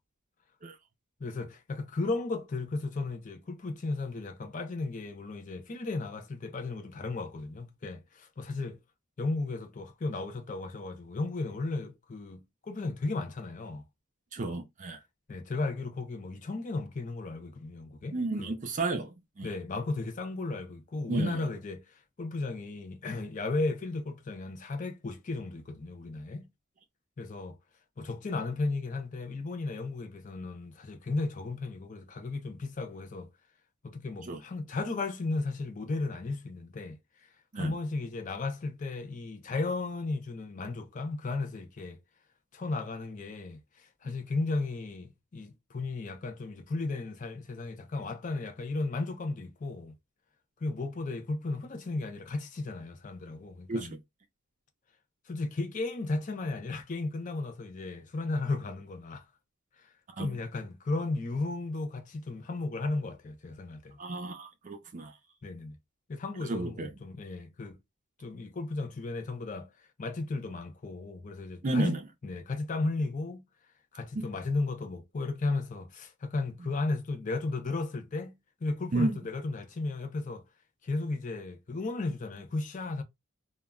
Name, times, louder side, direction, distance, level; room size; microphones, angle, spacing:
voice 1, 1.2-8.8 9.2-13.8 15.3-18.5 19.4-21.8 22.2-26.5 27.2-27.6 28.0-33.3 33.8-37.0 37.6-42.0 42.5-43.6 44.0-49.9 50.6-53.9 55.3-59.2 60.2-64.0 65.4-65.8 66.1-67.8 68.2-69.7 70.0-71.9 72.2-73.4 73.9-78.4 78.6-80.4 80.8-83.0, left 3 dB, 40° left, 0.5 m, -34 dB
voice 2, 14.3-15.0 18.1-19.5 21.1-21.4 34.3-34.4 37.5-37.7 53.7-54.0 60.2-60.4 64.0-65.1 66.4-66.9 71.6-72.0 74.1-74.3 78.9-79.2, right 2 dB, 40° right, 0.4 m, -32 dB
2.2 x 2.1 x 3.5 m
head